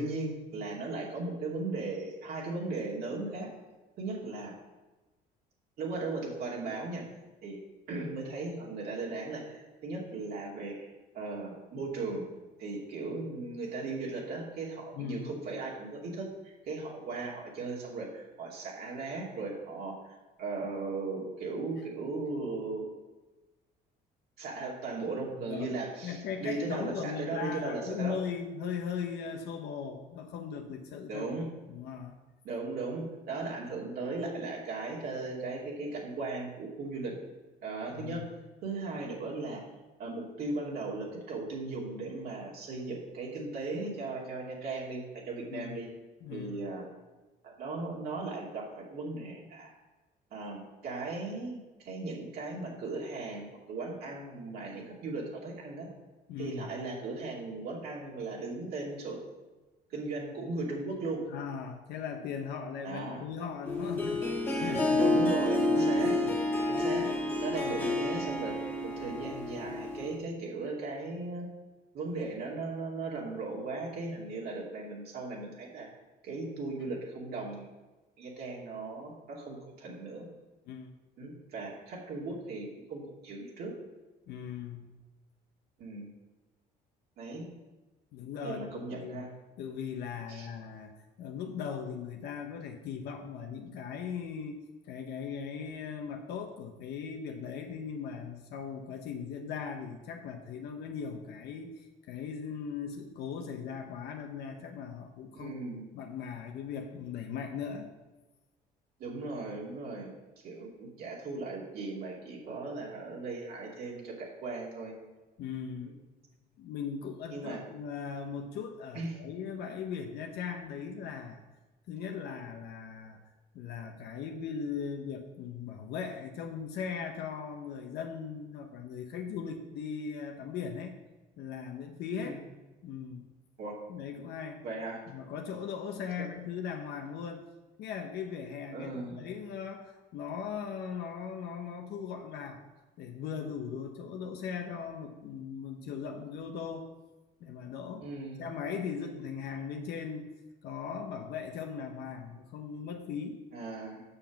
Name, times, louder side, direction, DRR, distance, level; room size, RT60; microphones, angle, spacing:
voice 1, 0.0-3.5 4.0-4.5 5.8-7.1 7.4-7.6 7.9-12.2 12.6-20.0 20.4-22.9 24.4-28.2 31.1-31.4 32.4-37.2 37.6-38.2 38.6-39.6 40.0-45.9 46.3-46.9 47.4-49.7 50.3-55.9 56.4-59.2 59.9-61.2 62.8-63.2 64.9-66.2 66.7-67.1 67.4-71.5 71.9-75.9 76.2-77.7 78.2-80.3 81.2-83.7 85.8-86.1 87.2-87.5 88.4-89.3 90.3-90.5 105.3-105.9 109.0-110.1 110.4-114.9 115.7-115.9 117.3-117.6 118.9-119.1 132.2-132.4 133.6-133.8 134.6-135.1 136.2-136.3 138.7-139.2 148.0-148.4 153.5-154.0, right 3 dB, 65° right, -3 dB, 2.3 m, -37 dB
voice 2, 14.9-15.3 21.8-21.9 25.4-25.7 26.0-31.3 31.7-32.2 37.9-38.3 45.5-45.8 46.2-46.7 56.3-56.7 61.3-65.2 65.9-66.3 80.7-80.9 84.3-85.0 88.1-89.3 89.6-94.6 94.8-105.5 105.9-107.9 115.4-115.9 116.6-121.4 121.9-123.2 123.5-131.0 131.4-132.4 132.8-133.3 133.9-134.6 135.1-137.4 137.8-142.6 143.0-146.9 147.4-148.1 148.4-150.3 150.6-153.4, left 6 dB, 75° left, 4 dB, 0.9 m, -39 dB
Harp, 63.7-70.2, left 2 dB, 10° left, 1.8 m, -29 dB
6.9 x 5.8 x 7.1 m, 1.1 s
cardioid pair, 110°, 17 cm